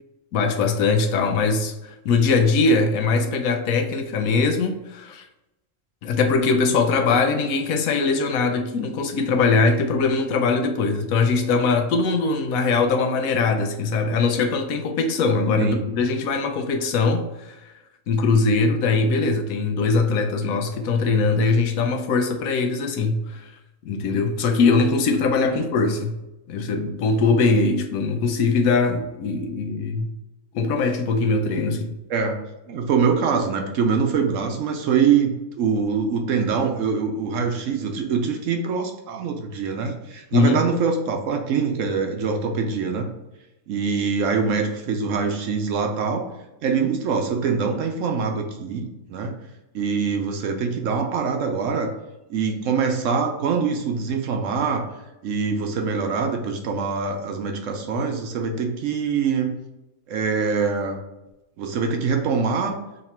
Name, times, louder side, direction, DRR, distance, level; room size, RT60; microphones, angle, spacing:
voice 1, 0.3-5.2 6.0-17.7 18.1-23.4 23.9-26.2 26.5-30.1 30.5-31.9 40.3-40.6, left 4 dB, 80° left, 4 dB, 1.0 m, -21 dB
voice 2, 32.7-43.1 43.7-46.2 46.6-49.3 49.7-51.9 52.3-54.8 55.2-59.6 60.1-61.0 61.6-62.8, right 5 dB, 70° right, 3 dB, 0.9 m, -24 dB
3.2 x 2.9 x 4.2 m, 0.96 s
omnidirectional pair, 1.5 m